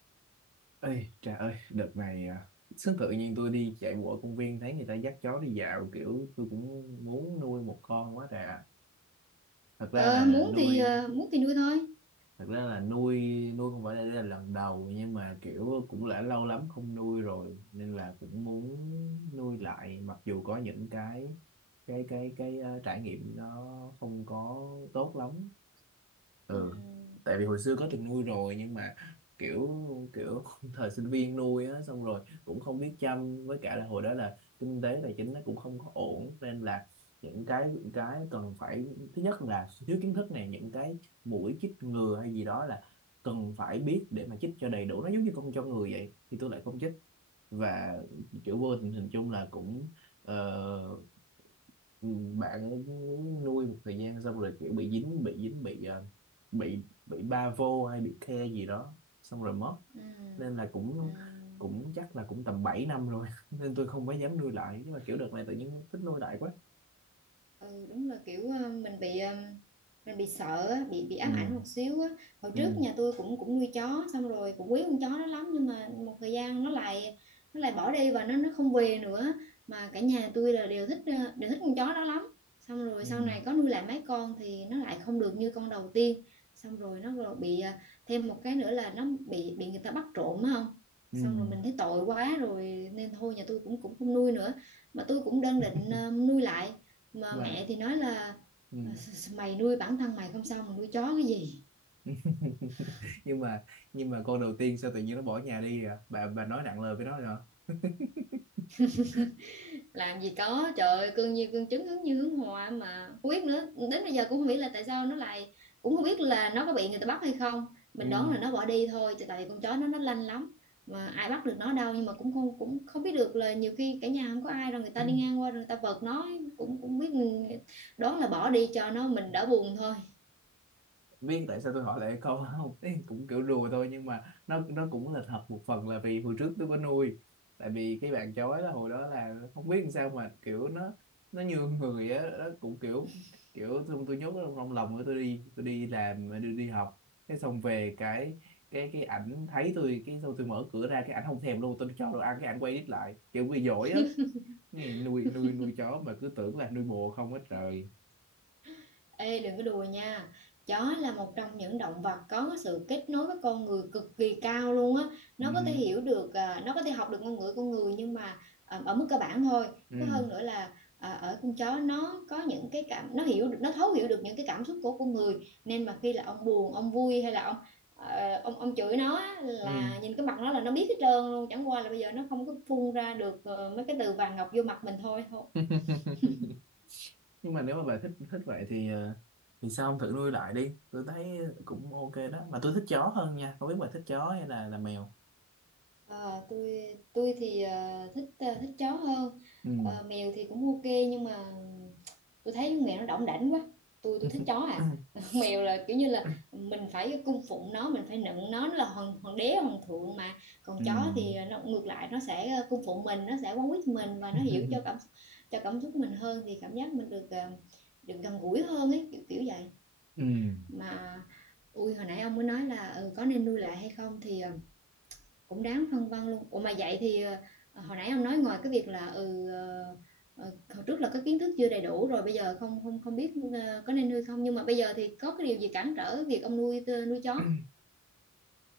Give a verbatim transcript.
Ê, trời ơi, đợt này à, sức tự nhiên tôi đi chạy bộ ở công viên thấy người ta dắt chó đi dạo kiểu tôi cũng muốn nuôi một con quá trời ạ. Thật ra Ờ, là muốn thì nuôi, ờ, muốn thì nuôi thôi. thật ra là nuôi nuôi không phải là đây là lần đầu nhưng mà kiểu cũng đã lâu lắm không nuôi rồi nên là cũng muốn nuôi lại mặc dù có những cái cái cái cái ờ, trải nghiệm nó không có tốt lắm. Ừ, Ừm, tại vì hồi xưa có từng nuôi rồi nhưng mà kiểu kiểu thời sinh viên nuôi á, xong rồi cũng không biết chăm, với cả là hồi đó là kinh tế tài chính nó cũng không có ổn nên là những cái những cái cần phải, thứ nhất là thiếu kiến thức này, những cái mũi chích ngừa hay gì đó là cần phải biết để mà chích cho đầy đủ, nó giống như con cho người vậy thì tôi lại không chích. Và kiểu vô tình hình chung là cũng ờ, ừ, bạn ấy nuôi một thời gian xong rồi kiểu bị dính bị dính bị ờ, bị bị ba vô hay bị khe gì đó xong rồi mất, ừm, nên là cũng ừm. cũng chắc là cũng tầm bảy năm rồi nên tôi không có dám nuôi lại, nhưng mà kiểu đợt này tự nhiên thích nuôi lại quá. Ừ, đúng là kiểu ờ, mình bị ờ, mình bị sợ á, bị bị ám ảnh Ừ. một xíu á. Hồi trước Ừ. nhà tôi cũng cũng nuôi chó, xong rồi cũng quý con chó đó lắm, nhưng mà một thời gian nó lại nó lại bỏ đi và nó nó không về nữa. Mà cả nhà tôi là đều thích ờ, đều thích con chó đó lắm. Xong rồi sau Ừ. này có nuôi lại mấy con thì nó lại không được như con đầu tiên. Xong rồi nó rồi bị ờ, thêm một cái nữa là nó bị bị người ta bắt trộm á không. Ừ. Xong rồi mình thấy tội quá rồi nên thôi nhà tôi cũng cũng không nuôi nữa. Mà tôi cũng đang định ờ, nuôi lại, mà Và mẹ thì nói là ừ. "À, mày nuôi bản thân mày không sao mà nuôi chó cái gì." nhưng mà nhưng mà con đầu tiên sao tự nhiên nó bỏ nhà đi à, bà bà nói nặng lời với nó rồi hả? Làm gì có, trời ơi, cương nhiên cương trứng hướng như hướng hoa mà không biết nữa, đến bây giờ cũng không biết là tại sao nó lại, cũng không biết là nó có bị người ta bắt hay không. Mình đoán là Ừ. nó bỏ đi thôi, tại vì con chó nó nó lanh lắm, mà ai bắt được nó đâu. Nhưng mà cũng không cũng không biết được, là nhiều khi cả nhà không có ai rồi người ta đi ngang qua rồi người ta vật nó, cũng cũng biết mình đoán là bỏ đi cho nó mình đỡ buồn thôi. Biết tại sao tôi hỏi lại câu không? Ý, cũng kiểu đùa thôi nhưng mà nó nó cũng là thật, một phần là vì hồi trước tôi có nuôi, tại vì cái bạn chó đó hồi đó là không biết làm sao mà kiểu nó nó như người á, nó cũng kiểu kiểu tôi, tôi nhốt nó trong lòng của tôi, đi tôi đi làm đi đi học cái xong về cái cái cái ảnh thấy tôi, cái xong tôi mở cửa ra cái ảnh không thèm luôn, tôi cho đồ ăn cái ảnh quay đít lại kiểu bị dỗi á. Nghe nuôi nuôi nuôi chó mà cứ tưởng là nuôi bồ không hết trời. Ê, đừng có đùa nha. Chó là một trong những động vật có sự kết nối với con người cực kỳ cao luôn á. Nó có thể Ừ. hiểu được, à, nó có thể học được ngôn ngữ con người, nhưng mà à, ở mức cơ bản thôi. Có Ừ. hơn nữa là à, ở con chó nó có những cái cảm, nó hiểu được, nó thấu hiểu được những cái cảm xúc của con người. Nên mà khi là ông buồn, ông vui, hay là ông à, ông ông chửi nó á, Ừ. là nhìn cái mặt nó là nó biết hết trơn luôn. Chẳng qua là bây giờ nó không có phun ra được ờ, mấy cái từ vàng ngọc vô mặt mình thôi thôi. Nhưng mà nếu mà bà thích thích vậy thì ờ, thì sao không thử nuôi lại đi, tôi thấy cũng ok đó, mà tôi thích chó hơn nha, không biết bà thích chó hay là là mèo. Ờ, tôi tôi thì ờ, thích ờ, thích chó hơn. Ừ. Ờ, mèo thì cũng ok, nhưng mà tôi thấy mèo nó đỏng đảnh quá. Tôi tôi thích chó à. Mèo là kiểu như là mình phải cung phụng nó, mình phải nựng nó nó là hoàng hoàng đế hoàng thượng mà. Còn Ừ. chó thì nó ngược lại, nó sẽ ờ, cung phụng mình, nó sẽ quấn quýt mình và nó hiểu cho cảm cho cảm xúc mình hơn, thì cảm giác mình được ờ, được gần gũi hơn ấy, kiểu kiểu vậy. Ừ. Mà ui, hồi nãy ông mới nói là ừ, có nên nuôi lại hay không thì ờ, cũng đáng phân vân luôn. Ủa mà vậy thì ờ, hồi nãy ông nói ngoài cái việc là ừ ờ, ờ, hồi trước là có kiến thức chưa đầy đủ, rồi bây giờ không không không biết ờ, có nên nuôi không, nhưng mà bây giờ thì có cái điều gì cản trở việc ông nuôi nuôi chó?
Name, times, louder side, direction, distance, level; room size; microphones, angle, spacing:
voice 1, 0.8-2.4 2.8-8.6 9.8-10.9 12.4-21.4 21.9-25.5 26.5-26.8 27.3-29.1 29.4-34.3 34.6-36.8 37.2-42.8 43.2-47.0 47.5-49.9 50.3-51.1 52.0-56.1 56.5-58.9 59.3-59.8 60.4-61.3 61.6-66.6 71.2-71.6 72.5-72.8 83.0-83.4 91.1-91.6 95.6-96.0 97.3-97.6 98.7-99.0 102.0-107.4 107.7-108.7 109.1-109.2 118.0-118.4 125.0-125.2 131.2-137.1 137.6-140.9 141.3-143.2 143.5-146.9 147.3-154.0 154.7-157.9 165.4-165.9 169.9-170.3 179.6-180.0 185.5-186.5 186.9-187.1 187.4-189.2 189.6-195.1 199.6-200.0 204.2-204.3 204.8-205.0 205.2-205.5 206.2-206.4 210.8-211.4 214.3-214.8 220.2-220.7 237.4-237.6, right 2 dB, 70° right, 0.8 m, -34 dB
voice 2, 10.0-11.9 26.5-27.2 59.9-60.5 61.0-61.7 67.6-69.6 70.1-77.1 77.5-82.3 82.7-86.3 86.6-90.8 91.2-96.8 97.1-98.4 98.8-101.6 108.7-120.5 120.9-130.1 143.0-143.3 153.9-155.8 158.6-158.9 159.2-177.7 178.0-185.5 186.2-186.5 196.1-199.5 199.8-202.0 202.4-203.7 204.0-204.8 205.2-217.7 218.1-219.7 220.7-224.6 225.5-230.0 230.4-237.4, right 2 dB, 35° right, 1.0 m, -32 dB
6.2 x 2.1 x 3.6 m
head